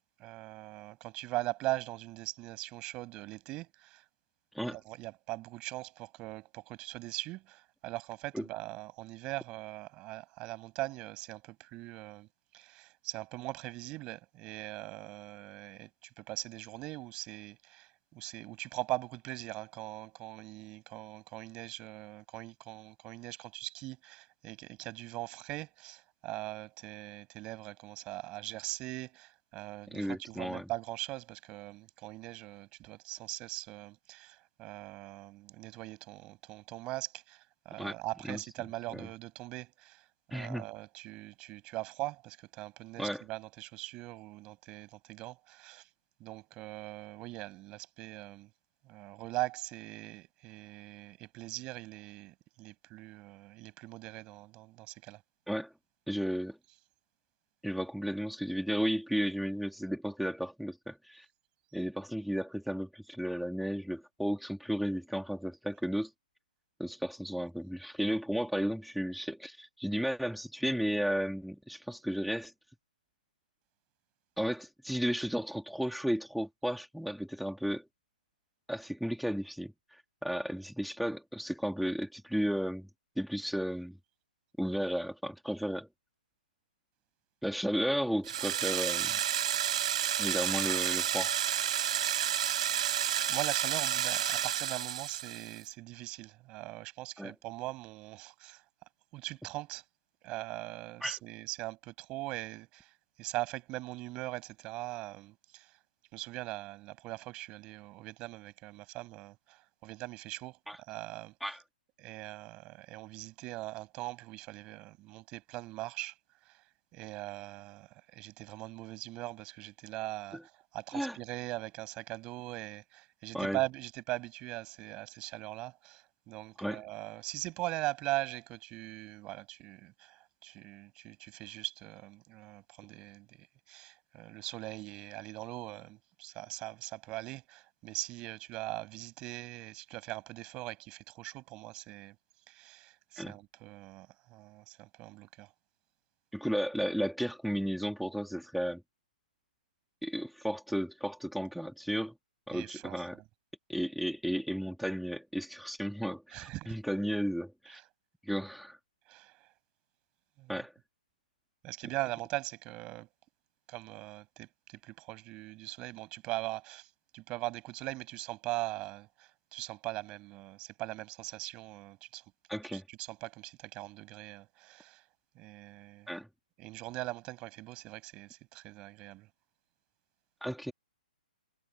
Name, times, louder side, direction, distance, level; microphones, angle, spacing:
voice 1, 0.2-4.0 4.6-45.9 46.2-48.5 48.8-55.2 93.3-98.6 99.1-99.8 100.2-102.9 103.2-105.7 106.1-110.6 110.9-111.3 112.0-116.1 116.4-116.6 116.9-142.2 142.5-145.5 152.5-153.2 156.3-156.8 157.7-157.8 159.1-159.5 160.4-160.6 161.6-163.1 163.7-172.2 172.7-175.0 175.3-176.1 176.6-179.3, right 19 dB, 20° right, 6.1 m, -41 dB
voice 2, 29.9-30.7 37.8-37.9 38.2-38.4 38.9-39.1 40.3-40.6 43.0-43.2 55.5-55.7 56.1-56.6 57.6-61.3 61.7-66.1 66.8-72.5 74.4-77.9 78.7-82.9 83.2-84.0 84.6-85.9 87.4-89.2 90.2-91.3 97.2-97.3 101.0-101.2 110.7-110.8 111.4-111.6 120.3-120.4 120.9-121.2 123.3-123.6 126.6-126.8 143.2-143.4 146.3-148.8 150.0-152.1 152.5-153.2 153.7-157.8 158.2-158.8 160.5-160.7 172.5-172.8 176.1-176.3 180.4-180.7, equal, ahead, 1.8 m, -34 dB
sound 1, 88.2-95.6, right 10 dB, 45° right, 4.0 m, -30 dB
hypercardioid pair, 170°, 5 cm